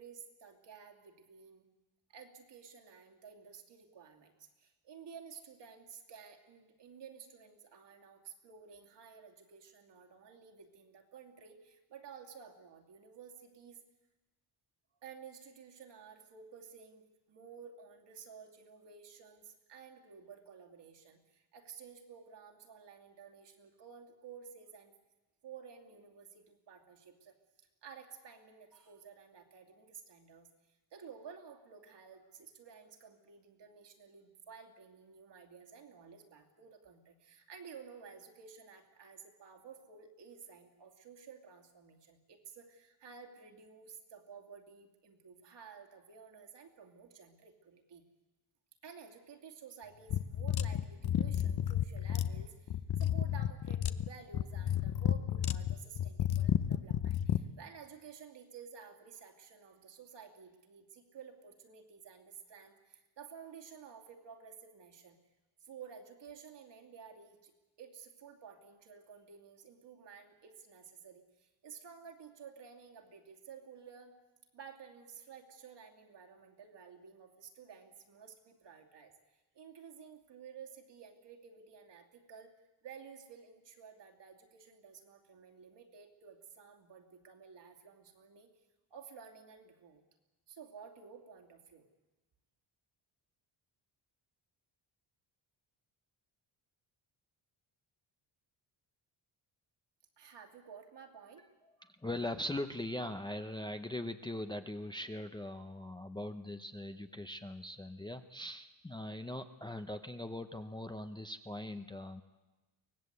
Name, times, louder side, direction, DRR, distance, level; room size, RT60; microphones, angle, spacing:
voice 1, 0.0-1.6 2.1-13.8 15.0-24.9 25.4-48.1 48.8-65.2 65.6-67.5 67.8-74.2 74.5-82.5 82.8-88.5 88.9-90.0 90.5-91.8 100.2-101.5, right 6 dB, 60° right, 3 dB, 2.8 m, -53 dB
sound 1, 50.1-57.5, left 10 dB, 50° left, 0.8 m, -32 dB
voice 2, 101.6-112.2, left 1 dB, 10° left, 7 dB, 0.7 m, -41 dB
24.0 x 19.0 x 8.3 m, 1.1 s
wide cardioid pair, 170°, 47 cm